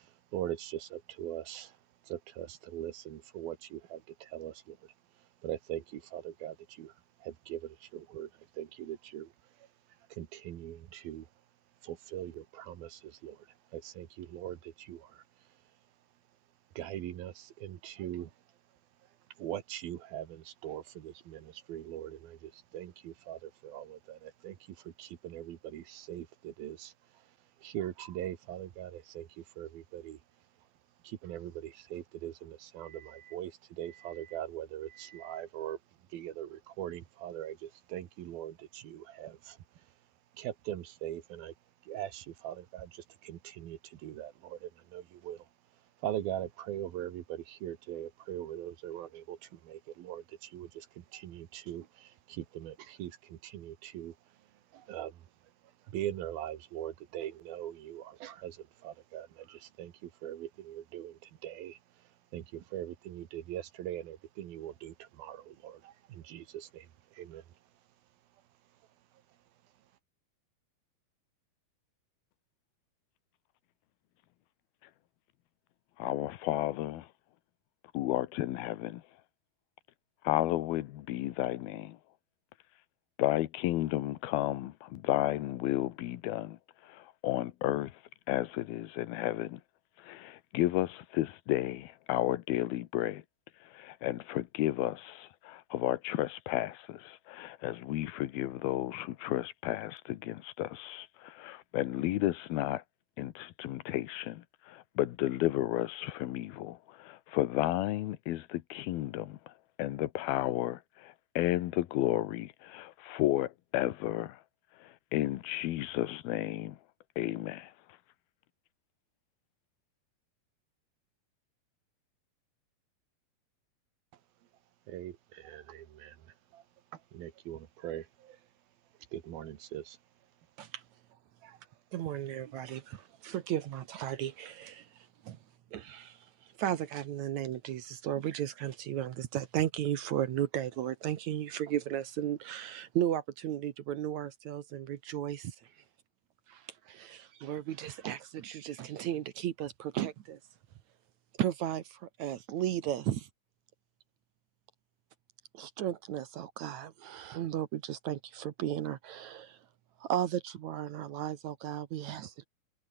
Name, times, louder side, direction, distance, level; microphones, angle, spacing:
voice 1, 0.3-1.7 2.1-4.8 5.4-6.9 7.2-8.3 8.6-9.3 10.1-11.3 11.8-13.5 13.7-15.2 16.8-18.3 19.4-24.6 24.8-26.9 27.6-30.2 31.0-35.8 36.1-39.6 40.4-41.5 41.9-45.5 46.0-54.2 54.7-55.2 55.9-61.8 62.3-66.9 67.1-67.4 124.9-126.2 126.5-126.6 127.1-128.4 129.1-130.0 131.4-131.6 132.5-132.6, right 12 dB, 80° right, 3.4 m, -41 dB
voice 2, 76.0-77.1 77.9-79.0 80.2-82.0 83.2-86.6 86.8-88.0 88.3-89.6 90.0-93.2 93.6-102.8 103.2-109.4 109.8-114.4 114.8-116.8 117.2-117.7, left 15 dB, 90° left, 3.0 m, -32 dB
voice 3, 131.9-134.9 135.2-135.4 135.7-136.2 136.6-145.6 146.5-150.4 151.4-153.3 155.5-159.6 160.0-162.5, right 11 dB, 65° right, 2.1 m, -35 dB
omnidirectional pair, 4.2 m